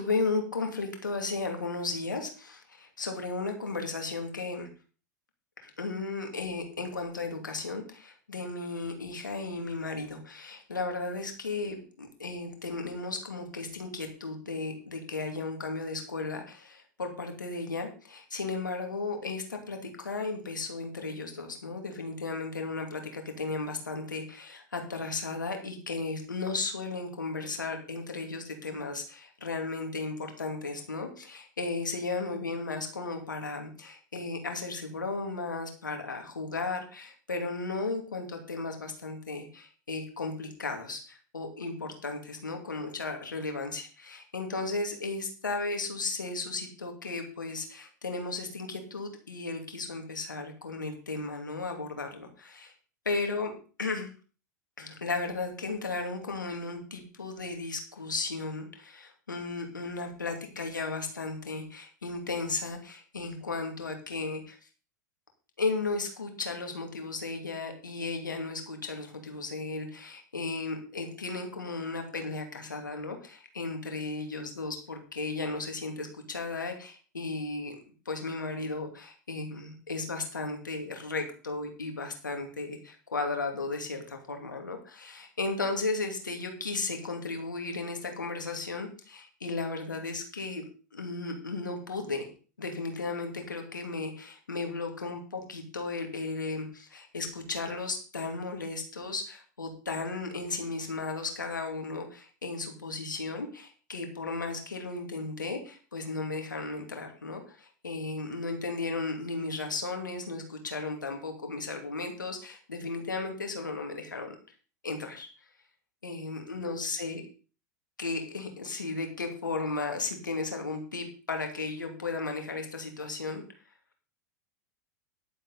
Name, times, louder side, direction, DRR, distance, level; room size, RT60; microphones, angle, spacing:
voice 1, 0.0-4.7 5.6-52.7 53.0-53.5 53.8-54.1 54.8-64.6 65.6-90.6 90.9-92.3 92.6-114.4 114.8-115.3 116.0-117.2 118.0-123.4, left 3 dB, 85° left, 4 dB, 2.8 m, -35 dB
11.0 x 10.5 x 4.2 m, 0.36 s
figure-of-eight pair, 90°, 10 cm